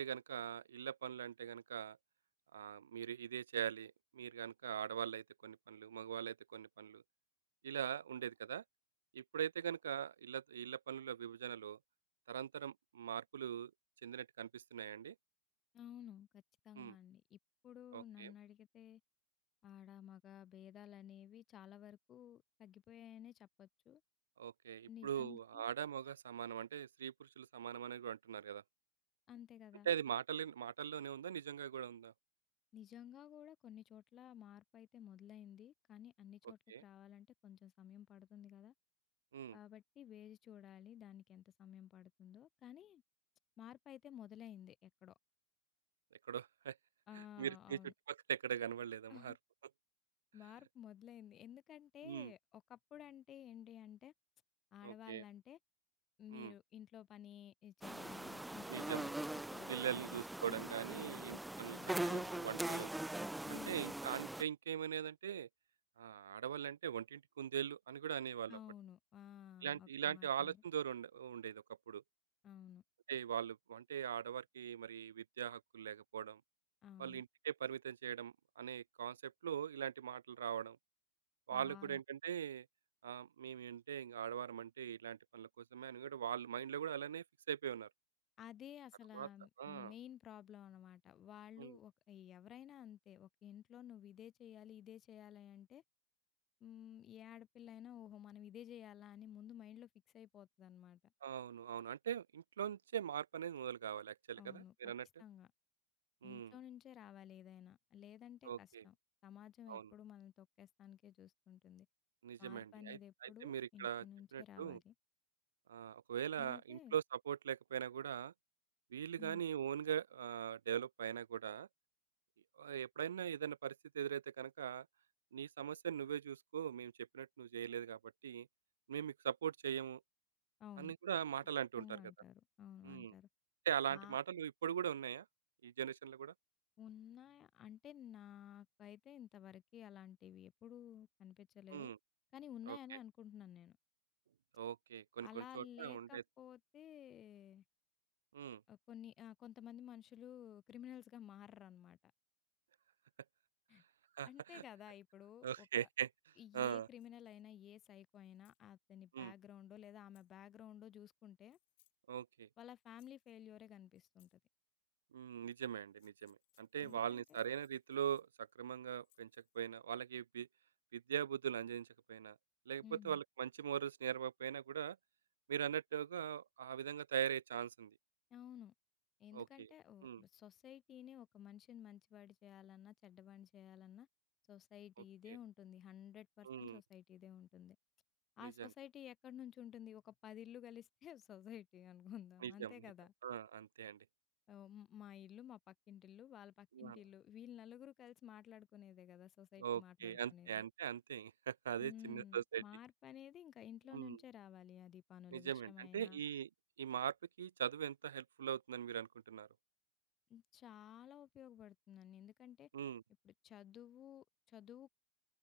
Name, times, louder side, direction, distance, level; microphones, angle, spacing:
voice 1, 0.0-2.0 2.5-7.0 7.6-8.6 9.1-11.8 12.3-13.7 14.0-15.1 16.8-16.9 17.9-18.3 24.4-28.6 29.9-32.1 36.7-36.8 39.3-39.6 46.3-46.8 47.4-47.8 48.1-49.3 52.0-52.3 54.8-55.2 56.3-56.5 58.7-59.1 59.7-61.8 62.0-62.9 63.5-65.5 66.0-68.6 69.6-72.0 73.1-76.4 77.0-80.8 81.5-82.7 83.0-87.9 89.1-89.3 89.6-89.9 91.6-91.8 101.2-105.1 106.2-106.5 108.5-108.8 109.7-109.9 112.2-114.0 114.3-114.8 115.7-118.3 118.9-121.7 122.6-124.9 125.3-128.5 128.9-130.0 130.8-132.0 132.8-133.1 133.7-135.2 135.6-136.3 141.7-142.0 142.7-142.8 144.6-146.2 148.3-148.6 154.2-154.6 155.4-156.1 156.5-156.9 159.1-159.3 162.1-162.5 165.1-169.3 169.5-170.5 170.9-172.4 172.7-175.0 175.5-177.9 179.3-179.7 180.0-180.2 186.5-186.8 188.4-188.7 192.4-192.7 193.2-194.0 196.7-197.0 199.6-202.6 203.9-204.2 205.3-206.5 206.8-209.5 212.7-213.0, right 9 dB, 65° right, 0.5 m, -42 dB
voice 2, 15.7-17.4 17.6-19.0 19.6-24.0 24.9-25.6 29.3-29.9 32.7-38.7 39.5-43.0 43.6-45.1 47.1-47.9 49.1-49.4 50.3-54.1 54.7-55.6 56.2-62.3 63.4-63.9 68.5-70.6 72.4-72.8 76.8-77.2 81.5-82.0 88.4-95.8 96.6-99.9 100.1-101.0 104.4-104.9 105.2-105.5 106.2-108.9 109.2-111.9 112.4-114.9 116.4-117.0 119.2-119.4 130.6-130.9 131.8-133.3 133.9-134.2 136.8-141.9 142.3-143.8 145.2-147.6 148.7-152.0 153.7-153.8 154.2-155.7 156.4-161.6 162.6-164.4 166.8-167.4 172.8-173.2 178.3-178.7 179.2-184.1 184.5-187.8 188.4-193.1 194.5-200.6 201.8-206.2 210.3-212.7 213.2-214.9, left 11 dB, 30° left, 2.5 m, -55 dB
sound 1, 57.8-64.4, right 1 dB, 5° right, 0.4 m, -42 dB
sound 2, 157.0-157.6 158.2-158.6 159.8-160.4 161.5-162.0 162.8-163.5 164.0-164.4 165.8-168.5 168.9-169.6, left 19 dB, 50° left, 7.5 m, -78 dB
figure-of-eight pair, 90°, 0 cm